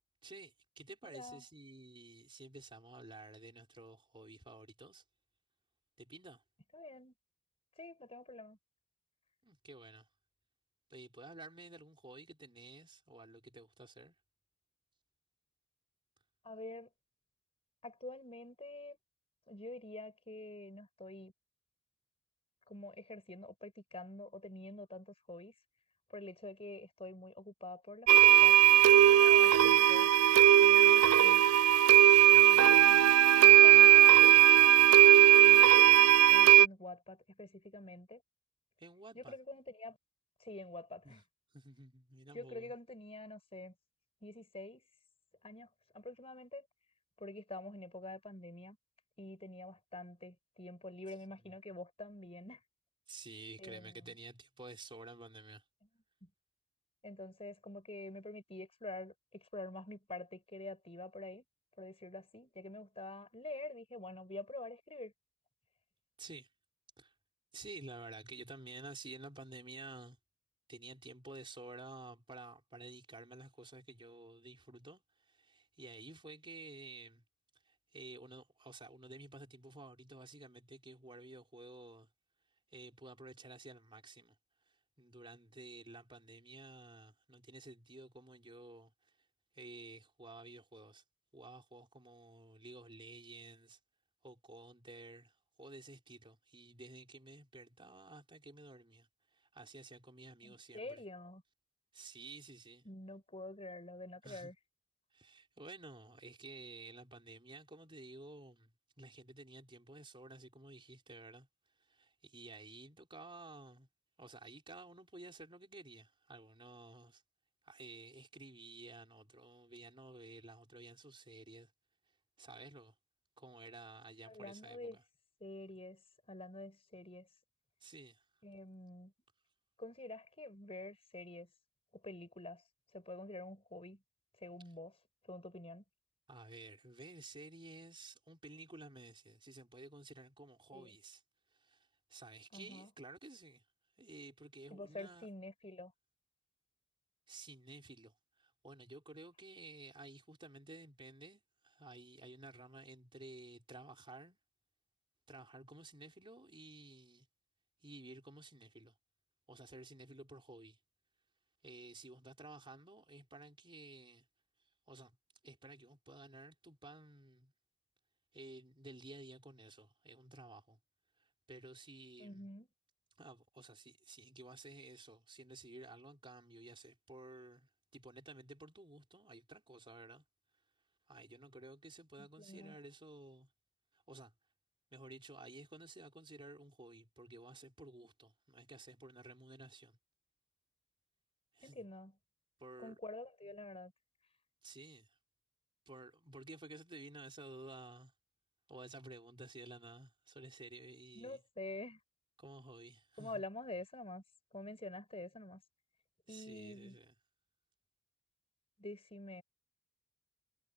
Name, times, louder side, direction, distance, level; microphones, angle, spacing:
voice 1, 0.2-5.0 6.0-6.4 9.4-10.1 10.9-14.1 38.8-39.4 41.0-41.2 41.5-42.7 53.1-55.6 66.2-66.5 67.0-67.1 67.5-70.2 70.7-77.2 77.6-82.1 82.7-84.4 84.7-89.2 89.5-91.0 91.3-93.8 94.2-101.0 101.9-102.8 104.2-104.5 105.1-111.5 111.8-113.9 114.2-117.2 117.6-121.7 122.4-122.9 123.4-125.0 127.8-128.2 136.3-141.2 141.5-143.6 144.0-145.3 147.3-148.1 148.4-154.4 155.3-157.3 157.8-158.9 159.5-160.8 161.6-164.3 164.9-165.2 165.4-167.5 168.3-170.8 171.2-172.5 173.2-180.2 181.1-183.5 184.1-184.3 184.9-190.0 191.5-191.8 192.6-193.0 194.6-195.1 195.9-198.1 198.7-201.4 202.4-203.4 206.3-207.1, right 2 dB, 25° right, 4.7 m, -53 dB
voice 2, 1.0-1.4 6.7-7.1 7.8-8.6 16.4-16.9 17.8-19.0 19.5-21.3 22.7-25.5 26.1-28.6 28.9-30.1 30.6-31.4 32.3-33.1 33.4-34.4 35.2-35.7 36.3-38.2 39.1-40.0 40.4-41.2 42.3-43.7 44.2-44.8 45.4-46.7 47.2-48.8 49.2-52.6 53.6-53.9 56.2-56.3 57.0-61.4 61.8-65.1 100.4-101.4 102.8-104.5 124.3-125.0 125.4-126.0 126.3-127.3 128.4-129.1 129.8-131.5 132.0-132.6 132.9-134.0 134.4-134.9 135.2-135.8 140.7-140.9 142.5-142.9 144.7-145.9 172.2-172.7 182.2-182.8 191.6-192.1 192.8-193.9 201.1-202.0 203.2-204.2 204.5-205.6 206.3-207.0 208.8-209.4, left 2 dB, 25° left, 6.3 m, -47 dB
sound 1, 28.1-36.7, right 12 dB, 90° right, 0.4 m, -20 dB
head